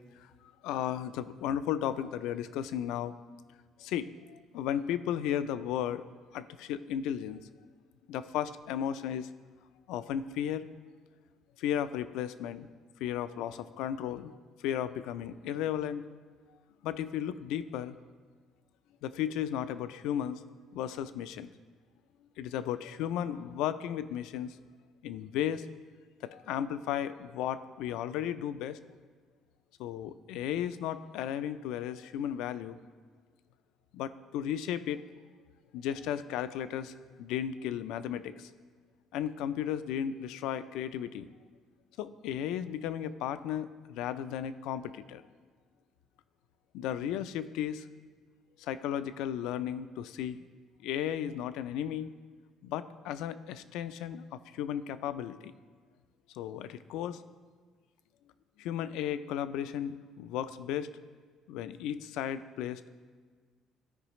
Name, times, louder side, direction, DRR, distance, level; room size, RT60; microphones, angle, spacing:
voice 1, 0.6-3.1 3.8-6.0 6.3-7.4 8.1-9.3 9.9-10.7 11.6-12.7 13.0-14.3 14.6-16.1 16.8-17.9 19.0-20.4 20.7-21.5 22.4-24.6 25.0-25.6 26.2-28.8 29.8-32.8 33.9-35.0 35.7-36.9 37.2-38.5 39.1-41.3 42.0-45.2 46.7-47.9 48.6-50.4 50.8-52.1 52.6-55.5 56.3-57.2 58.6-60.9 61.5-62.8, left 10 dB, 80° left, 13 dB, 0.3 m, -34 dB
13.0 x 4.8 x 3.0 m, 1.5 s
cardioid pair, 140°, 0 cm